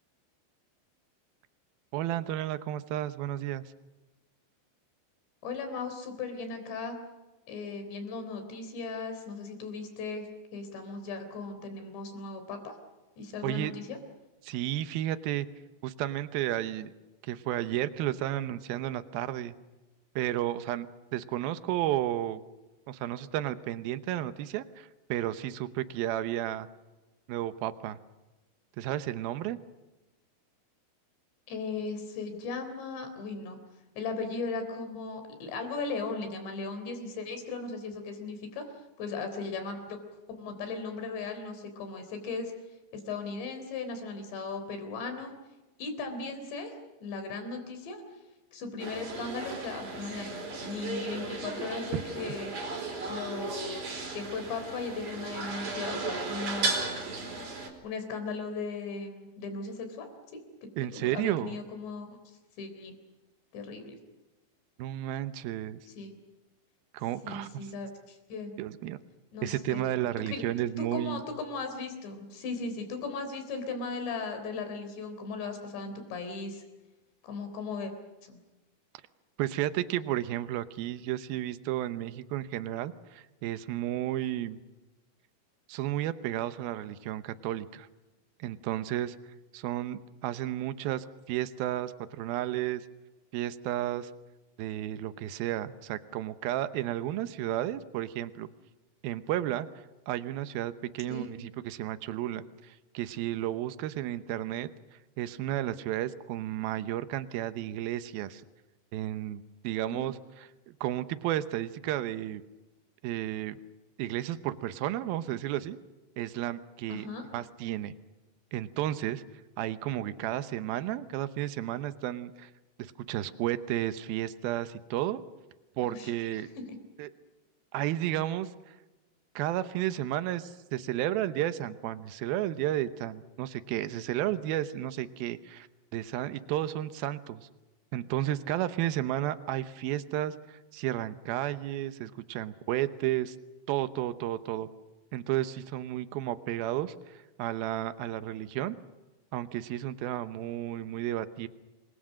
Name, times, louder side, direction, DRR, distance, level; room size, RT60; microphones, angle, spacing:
voice 1, 1.9-3.7 13.4-13.7 14.4-15.5 15.8-16.9 17.2-19.6 20.2-20.9 21.1-22.4 22.9-26.7 27.3-28.0 28.8-29.6 51.9-52.0 60.8-61.6 64.8-65.8 66.9-67.7 68.6-69.0 69.4-71.2 79.4-84.6 85.7-87.9 88.4-89.2 89.5-92.9 93.3-94.1 94.6-98.5 99.0-104.7 105.2-108.4 108.9-110.5 110.8-112.4 113.0-113.6 114.0-115.8 116.2-117.1 117.3-117.9 118.5-119.2 119.6-122.5 122.8-125.2 125.8-126.5 127.0-127.1 127.7-128.8 129.4-135.7 135.9-137.5 137.9-143.4 143.7-144.7 145.1-148.8 149.3-151.5, right 13 dB, 80° right, 12 dB, 2.2 m, -32 dB
voice 2, 5.4-7.0 7.5-12.8 13.2-14.0 31.5-33.6 34.0-38.6 39.0-40.0 40.3-42.5 42.9-45.3 45.8-46.8 47.0-48.0 48.5-52.5 53.1-53.8 54.1-57.1 57.8-60.4 60.9-63.0 63.5-64.0 66.0-66.1 67.2-68.5 69.3-69.9 70.3-70.5 70.8-76.6 77.2-77.9 78.2-78.4 101.1-101.3 109.9-110.0 116.9-117.3 125.9-126.1 126.4-126.5, left 4 dB, 65° left, 7 dB, 5.7 m, -37 dB
sound 1, 48.8-57.7, right 3 dB, 40° right, 5.4 m, -35 dB
28.5 x 23.0 x 6.5 m, 1.1 s
omnidirectional pair, 5.5 m